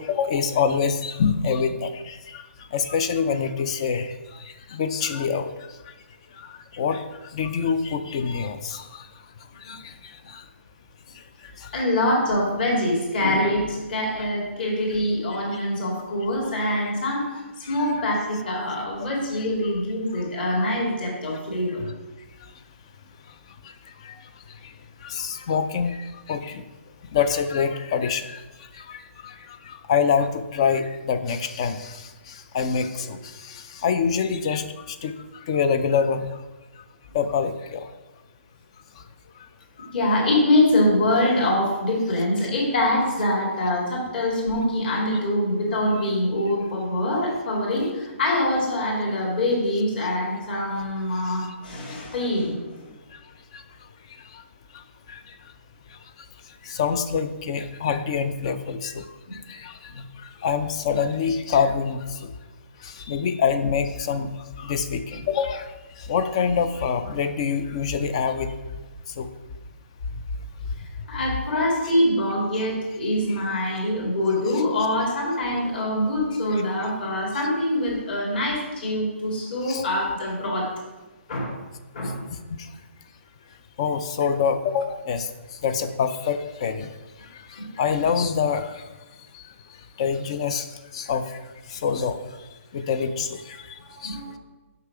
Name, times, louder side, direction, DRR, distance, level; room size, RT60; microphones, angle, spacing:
voice 1, 0.0-2.4 2.7-4.4 4.7-5.5 6.4-7.0 7.3-9.0 9.6-9.9 10.3-10.4 11.6-11.8 17.6-17.8 19.3-19.5 20.2-20.3 20.6-20.7 24.0-24.1 25.0-26.6 27.1-28.4 28.7-35.1 35.5-36.2 37.1-37.9 39.8-39.9 53.5-53.6 54.3-54.4 55.1-55.2 56.6-59.1 59.5-60.0 60.4-62.3 62.8-64.3 64.6-65.7 66.0-68.5 69.2-69.3 76.5-76.6 79.6-79.9 83.8-85.3 85.6-86.9 87.5-88.8 89.3-89.4 90.0-91.4 91.7-92.2 92.7-93.7 94.0-94.2, left 6 dB, 25° left, 11 dB, 0.4 m, -26 dB
voice 2, 11.7-17.4 17.7-21.8 39.9-52.6 71.1-80.7 81.3-81.6 81.9-82.2 93.8-94.4, left 1 dB, 45° left, -4 dB, 2.6 m, -24 dB
6.8 x 5.6 x 4.8 m, 1.2 s
hypercardioid pair, 170°, 7 cm